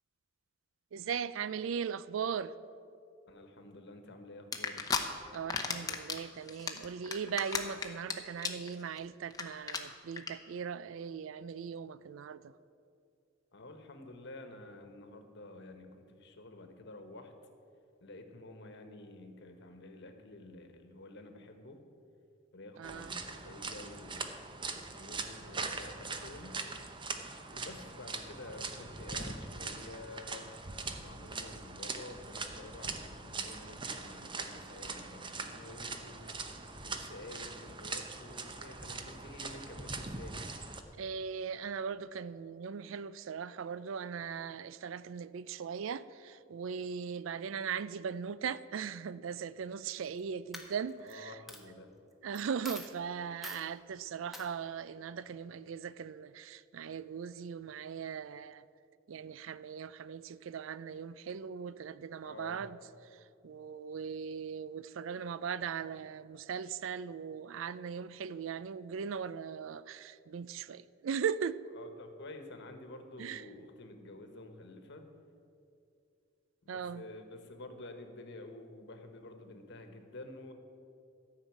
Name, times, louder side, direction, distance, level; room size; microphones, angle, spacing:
voice 1, 0.9-2.5 5.3-12.4 22.8-23.2 41.0-51.4 52.2-58.6 59.1-62.8 63.4-71.6 73.2-73.4 76.7-77.0, right 7 dB, 70° right, 0.4 m, -39 dB
voice 2, 3.3-4.8 13.5-17.3 18.0-21.8 22.5-24.4 25.0-26.6 27.5-30.5 31.0-36.3 36.8-40.4 51.0-51.9 62.2-62.7 71.7-75.1 76.6-80.5, left 2 dB, 60° left, 1.2 m, -50 dB
sound 1, 4.5-5.0 5.3-6.2 6.5-8.1 8.4-8.7 9.0-9.1 9.3-9.4 9.7-9.8 10.2-10.3, left 5 dB, 20° left, 0.9 m, -33 dB
sound 2, 22.8-40.8, right 3 dB, 25° right, 0.8 m, -42 dB
Coin (dropping), 49.9-50.2 50.5-51.1 51.5-51.6 52.4-52.5 52.6-52.9 53.4-53.7 54.3-54.5, left 1 dB, ahead, 1.1 m, -45 dB
13.5 x 5.6 x 8.4 m
head